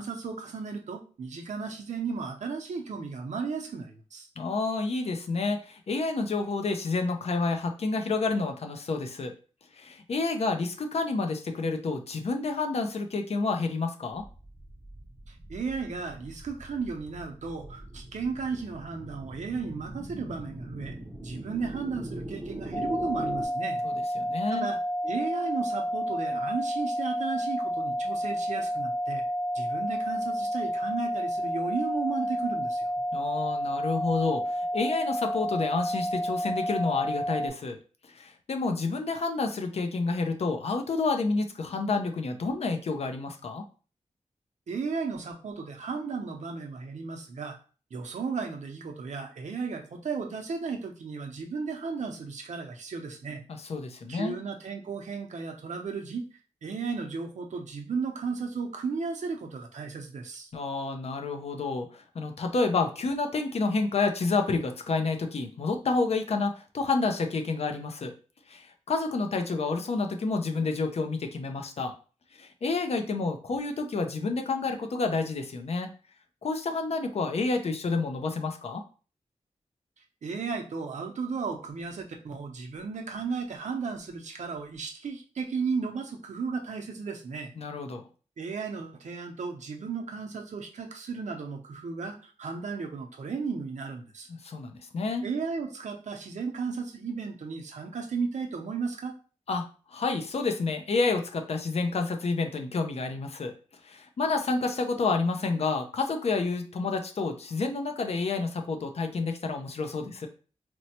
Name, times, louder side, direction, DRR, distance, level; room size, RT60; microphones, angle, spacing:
voice 1, 0.0-4.3 15.3-21.0 21.2-23.8 24.5-24.8 25.0-29.2 29.5-32.9 44.7-47.6 47.9-53.4 54.1-56.3 56.6-60.5 80.2-87.5 88.4-94.3 95.2-99.1, right 5 dB, 80° right, 2 dB, 0.6 m, -34 dB
voice 2, 4.4-9.3 9.7-14.2 23.8-24.7 33.1-37.8 38.1-43.6 53.5-54.3 60.5-68.1 68.5-71.9 72.4-75.9 76.4-78.8 87.6-88.0 94.3-95.2 99.5-103.5 103.8-110.3, left 3 dB, 60° left, 4 dB, 0.5 m, -29 dB
sound 1, 14.1-23.5, right 1 dB, 15° right, 0.6 m, -42 dB
sound 2, 22.7-37.5, equal, 45° left, 1.8 m, -30 dB
4.4 x 2.1 x 2.8 m, 0.37 s
wide cardioid pair, 100°, 12 cm